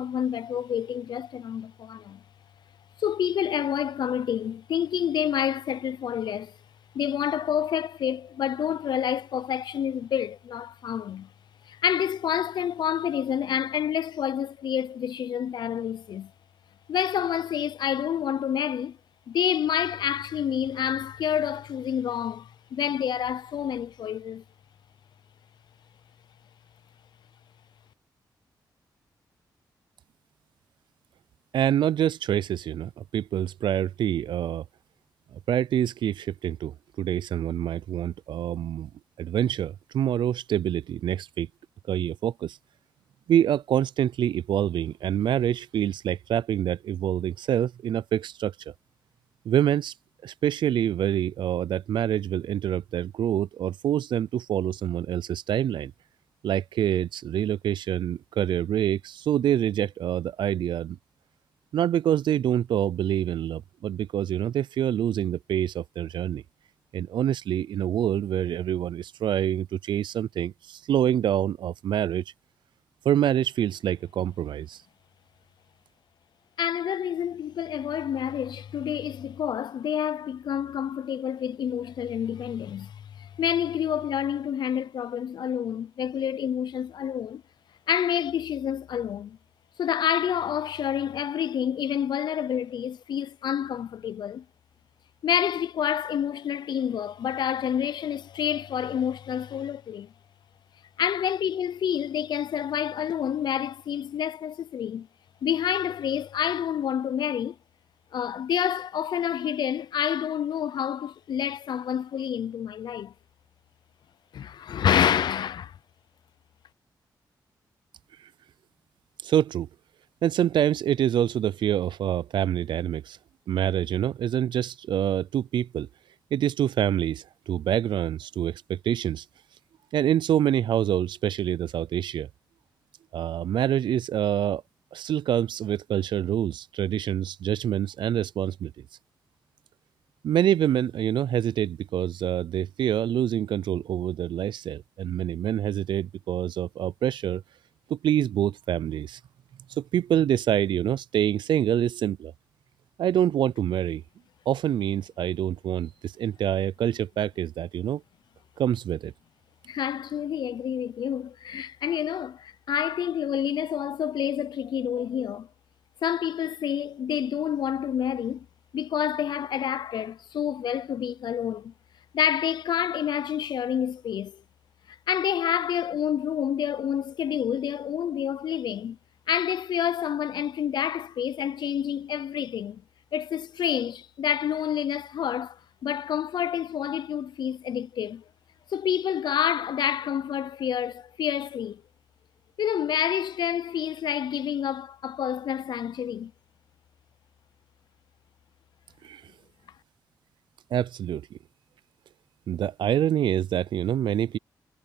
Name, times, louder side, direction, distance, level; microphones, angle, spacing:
voice 1, 0.0-2.2 3.0-6.5 6.9-11.3 11.7-16.3 16.9-19.0 19.3-24.4 76.6-87.4 87.9-89.4 89.8-94.4 95.2-100.1 101.0-105.1 105.4-107.6 108.1-113.1 114.3-115.8 159.7-165.5 166.0-168.5 168.7-171.7 172.1-174.4 174.9-179.0 179.3-182.8 183.1-188.2 188.7-191.8 192.6-196.3, left 9 dB, 70° left, 0.5 m, -28 dB
voice 2, 31.5-34.6 35.5-38.9 39.2-41.5 41.9-42.6 43.3-48.7 49.5-49.9 50.2-55.9 56.4-61.0 61.7-66.4 66.9-72.2 73.1-74.8 119.2-119.7 120.2-123.2 123.5-125.9 126.3-129.2 129.9-132.3 133.1-134.6 134.9-138.7 140.2-147.4 147.9-149.2 149.8-152.3 153.0-154.0 154.5-158.0 158.6-159.1 199.0-199.2 200.7-201.4 202.5-204.4, right 10 dB, 80° right, 0.4 m, -26 dB
wide cardioid pair, 145°, 8 cm